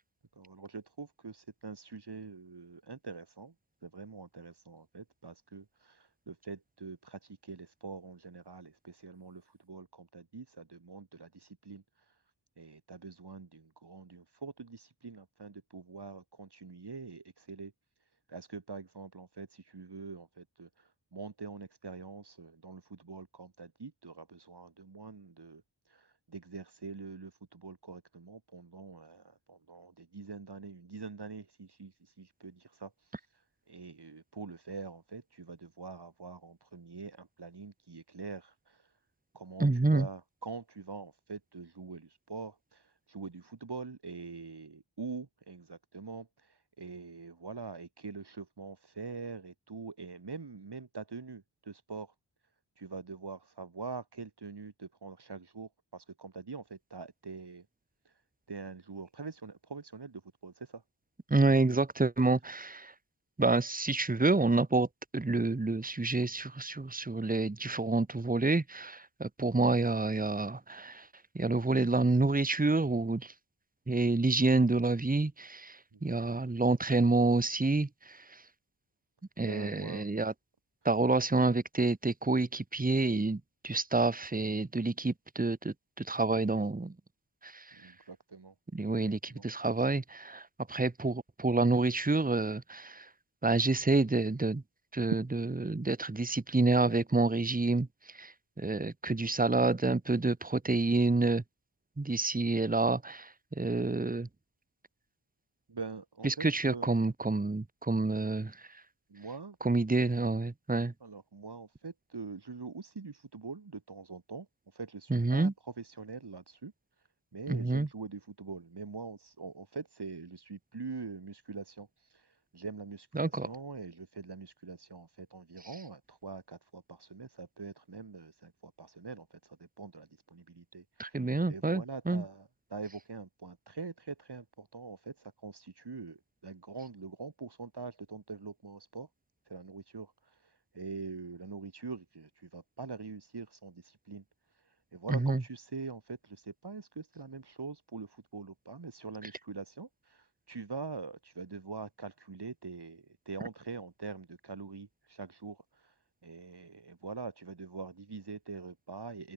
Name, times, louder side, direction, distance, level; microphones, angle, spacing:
voice 1, 0.4-3.5 3.8-12.2 12.6-17.7 18.3-33.4 33.7-38.9 39.3-52.1 52.8-57.7 58.1-58.2 58.5-60.8 61.7-61.8 75.9-76.4 79.4-80.0 87.8-88.5 89.3-89.4 105.7-106.9 109.1-109.6 111.0-116.7 117.3-139.1 139.5-144.2 144.5-156.0 156.2-159.3, right 4 dB, 75° right, 7.2 m, -44 dB
voice 2, 39.6-40.1 61.3-62.9 63.4-64.9 65.1-71.1 71.3-73.3 73.9-78.4 79.4-80.3 80.8-87.0 87.4-87.9 88.7-93.1 93.4-94.6 94.9-101.4 102.0-104.3 106.2-108.8 109.6-110.9 115.1-115.5 117.5-117.9 123.1-123.5 131.0-132.2 145.1-145.4 149.2-149.3, right 3 dB, 20° right, 1.3 m, -28 dB
wide cardioid pair, 60°, 40 cm